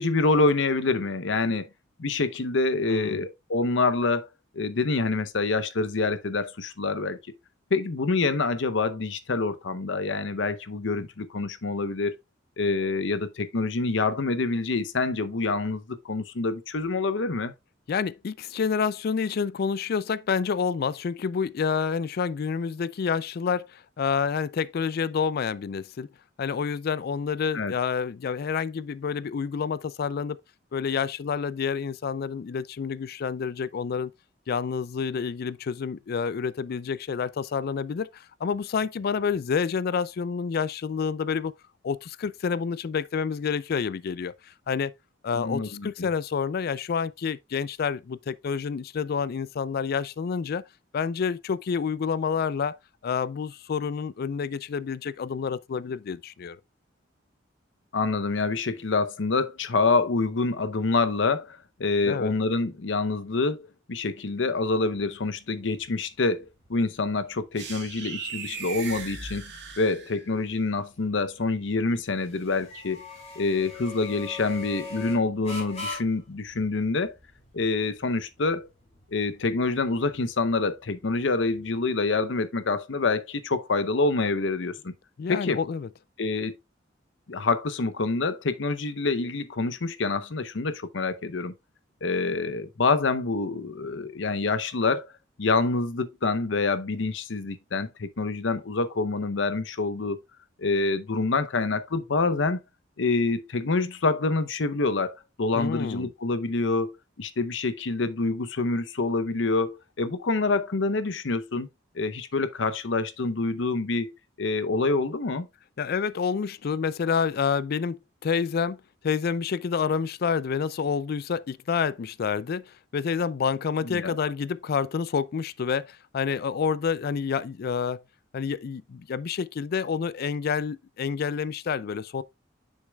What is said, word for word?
bir rol oynayabilir mi? Yani bir şekilde, Hımm. eee, onlarla, eee, dedin ya, hani, mesela yaşlıları ziyaret eder suçlular belki. Peki bunun yerine acaba dijital ortamda, yani belki bu görüntülü konuşma olabilir, eee, ya da teknolojinin yardım edebileceği sence bu yalnızlık konusunda bir çözüm olabilir mi? Yani, X jenerasyonu için konuşuyorsak bence olmaz. Çünkü bu, ya, hani, şu an günümüzdeki yaşlılar, aaa, hani, teknolojiye doğmayan bir nesil. Hani, o yüzden onları, Evet. ya ya, herhangi bir, böyle, bir uygulama tasarlanıp, böyle, yaşlılarla diğer insanların iletişimini güçlendirecek, onların yalnızlığıyla ilgili bir çözüm, ya, üretebilecek şeyler tasarlanabilir. Ama bu sanki bana, böyle, Z jenerasyonunun yaşlılığında, böyle, bu otuz kırk sene bunun için beklememiz gerekiyor gibi geliyor. Hani, Aaa, otuz kırk Anladım. sene sonra, ya, şu anki gençler, bu teknolojinin içine doğan insanlar yaşlanınca bence çok iyi uygulamalarla, aaa, bu sorunun önüne geçilebilecek adımlar atılabilir diye düşünüyorum. Anladım. Ya, bir şekilde aslında çağa uygun adımlarla, eee, Evet. onların yalnızlığı bir şekilde azalabilir. Sonuçta geçmişte bu insanlar çok teknolojiyle içli dışlı olmadığı için ve teknolojinin aslında son yirmi senedir belki, eee, hızla gelişen bir ürün olduğunu düşün düşündüğünde, eee, sonuçta, eee, teknolojiden uzak insanlara teknoloji aracılığıyla yardım etmek aslında belki çok faydalı olmayabilir diyorsun. Yani, Peki, o evet. eee haklısın bu konuda. Teknolojiyle ilgili konuşmuşken aslında şunu da çok merak ediyorum. Eee, bazen bu, ııı, yani yaşlılar yalnızlıktan veya bilinçsizlikten, teknolojiden uzak olmanın vermiş olduğu, eee, durumdan kaynaklı bazen, eee, teknoloji tuzaklarına düşebiliyorlar. Hımm. Dolandırıcılık olabiliyor, işte, bir şekilde duygu sömürüsü olabiliyor. E, bu konular hakkında ne düşünüyorsun? Eee, hiç böyle karşılaştığın, duyduğun bir, eee, olay oldu mu? Ya, evet, olmuştu. Mesela, aaa, benim teyzem teyzemi bir şekilde aramışlardı ve nasıl olduysa ikna etmişlerdi ve teyzem Hadi bankamatiğe ya. kadar gidip kartını sokmuştu ve, hani, o orada, hani, ya aaa, hani, ya ya bir şekilde onu engel engellemişlerdi, böyle, son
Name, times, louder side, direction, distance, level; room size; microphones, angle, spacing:
voice 1, 0.0-1.7 2.0-4.3 4.5-7.2 7.7-12.1 12.6-17.5 27.5-27.7 45.4-46.1 57.9-73.0 73.4-77.2 77.5-78.7 79.1-84.9 85.3-85.6 86.2-86.6 87.3-91.5 92.0-95.1 95.4-100.2 100.6-102.6 103.0-106.9 107.2-111.7 111.9-114.1 114.4-115.5 123.8-124.1, left 3 dB, 70° left, 0.7 m, -26 dB
voice 2, 2.9-3.3 17.9-26.1 26.4-30.4 30.7-34.1 34.5-41.5 41.8-44.9 45.2-50.6 50.9-52.8 53.0-56.6 62.0-62.3 85.2-85.9 105.6-106.1 115.8-128.0 128.3-132.2, left 6 dB, 55° left, 0.4 m, -28 dB
sound 1, 65.1-81.9, left 3 dB, 35° left, 4.1 m, -44 dB
sound 2, 67.5-70.4, right 5 dB, 60° right, 2.4 m, -38 dB
8.2 x 6.5 x 2.3 m
head